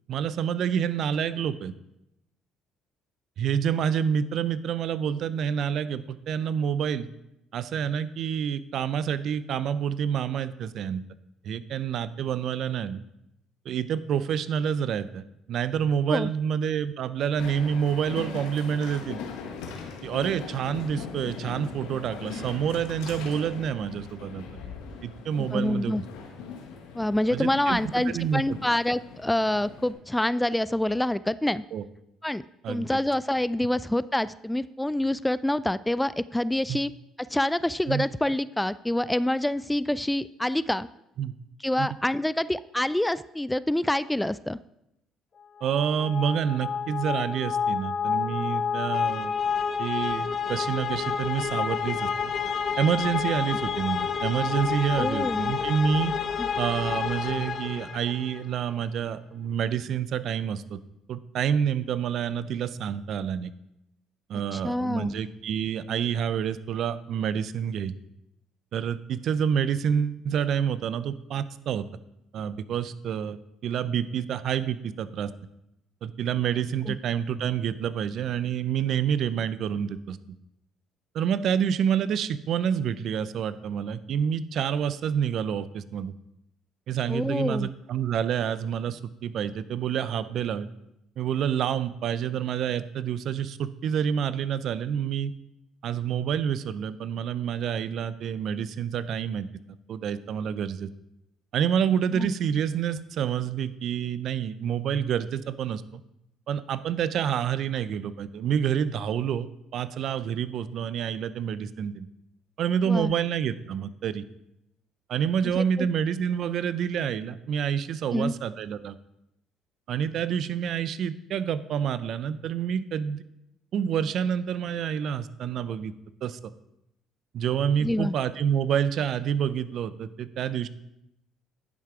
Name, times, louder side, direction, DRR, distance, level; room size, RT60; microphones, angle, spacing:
voice 1, 0.1-1.7 3.4-7.1 7.5-11.0 11.4-13.0 13.7-19.2 20.0-24.7 25.0-26.0 27.3-27.8 28.1-28.4 31.7-31.8 32.6-32.9 36.7-36.8 37.9-38.1 41.2-41.3 41.8-42.0 45.6-49.3 49.8-52.1 52.8-56.1 56.6-60.8 61.1-63.5 64.3-67.9 68.7-71.9 72.3-73.4 73.6-75.3 76.0-80.2 81.1-86.1 86.9-90.7 91.2-95.3 95.8-99.5 99.9-100.9 101.5-106.0 106.5-109.5 109.7-112.1 112.6-114.2 115.1-119.0 119.9-123.2 123.7-125.9 126.2-126.4 127.3-130.7, right 8 dB, 65° right, 15 dB, 0.5 m, -28 dB
Train, 17.4-29.9, left 5 dB, 85° left, 1.3 m, -40 dB
voice 2, 25.4-26.0 27.0-31.6 32.2-32.4 32.7-36.9 37.2-40.9 41.6-44.6 55.0-55.5 56.4-56.5 64.5-65.2 76.9-77.0 87.1-87.7 102.1-102.3 112.8-113.1 115.6-115.9 118.1-118.3 127.8-128.1, left 1 dB, 10° left, 17 dB, 0.3 m, -26 dB
sound 1, 45.6-58.4, left 7 dB, 50° left, 0.6 m, -29 dB
10.5 x 5.9 x 4.8 m, 0.85 s
supercardioid pair, 70°, 0 cm